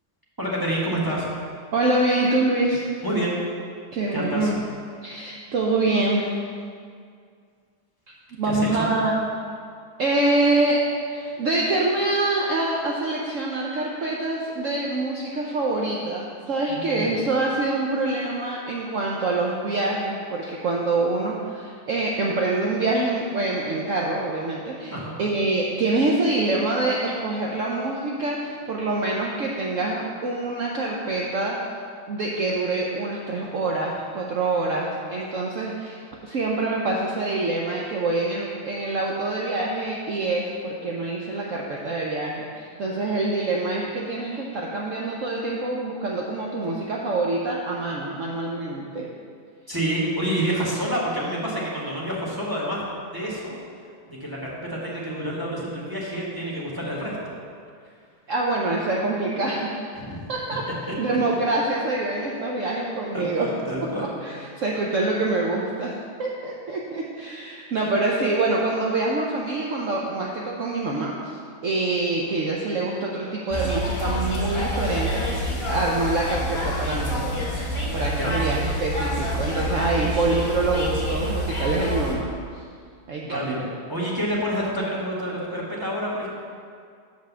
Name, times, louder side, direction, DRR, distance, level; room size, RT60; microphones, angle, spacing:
voice 1, 0.4-1.3 3.0-3.4 4.1-4.5 8.4-8.9 16.7-17.1 24.9-25.1 49.7-52.8 53.1-53.5 54.1-57.4 59.9-60.3 60.9-61.0 62.2-62.3 63.1-64.1 78.2-78.3 83.2-83.6 83.9-86.3, equal, 15° right, -5 dB, 1.3 m, -28 dB
voice 2, 1.7-2.8 3.9-4.6 5.0-6.4 8.3-9.1 10.0-31.6 32.1-49.1 58.3-60.0 60.3-60.7 61.0-63.5 64.0-77.7 77.9-82.6 83.1-83.7, right 2 dB, 60° right, -2 dB, 0.9 m, -25 dB
sound 1, 73.5-82.1, equal, 20° left, 0.9 m, -27 dB
6.2 x 5.4 x 6.6 m, 2.2 s
omnidirectional pair, 1.8 m